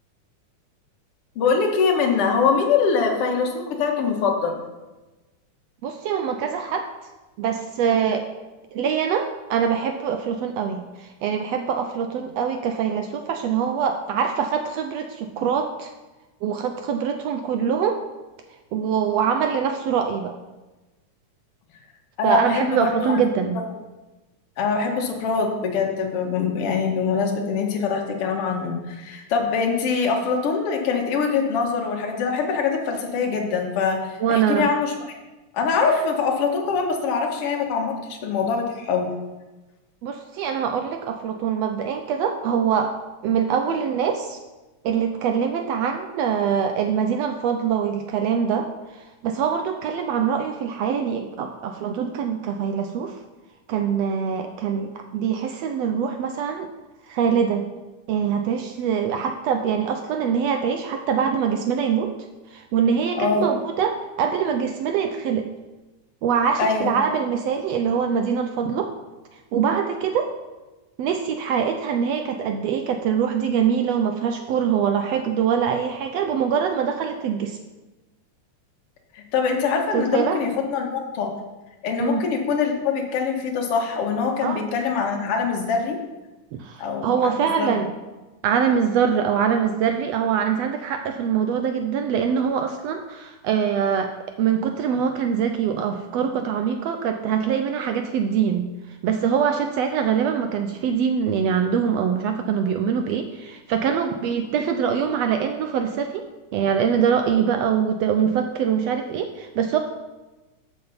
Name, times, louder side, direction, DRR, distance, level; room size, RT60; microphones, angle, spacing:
voice 1, 1.4-4.6 22.2-23.1 24.6-34.9 35.5-37.9 38.2-39.1 63.2-63.5 66.6-66.9 79.1-81.3 81.8-86.0 86.8-87.8, left 5 dB, 55° left, 1 dB, 2.2 m, -23 dB
voice 2, 5.8-6.9 7.4-8.3 8.7-15.9 16.4-18.0 18.7-20.3 22.2-23.6 34.2-34.7 40.0-42.9 43.2-44.4 44.8-48.7 48.9-53.2 53.7-56.7 57.1-57.6 58.1-62.1 62.5-65.5 66.2-68.9 69.5-70.3 71.0-77.6 79.9-80.4 82.0-82.2 84.4-84.6 86.6-87.9 88.4-94.1 94.4-98.6 99.0-106.2 106.5-109.8, right 7 dB, 80° right, 6 dB, 1.6 m, -23 dB
13.5 x 5.5 x 5.6 m, 1.1 s
omnidirectional pair, 3.4 m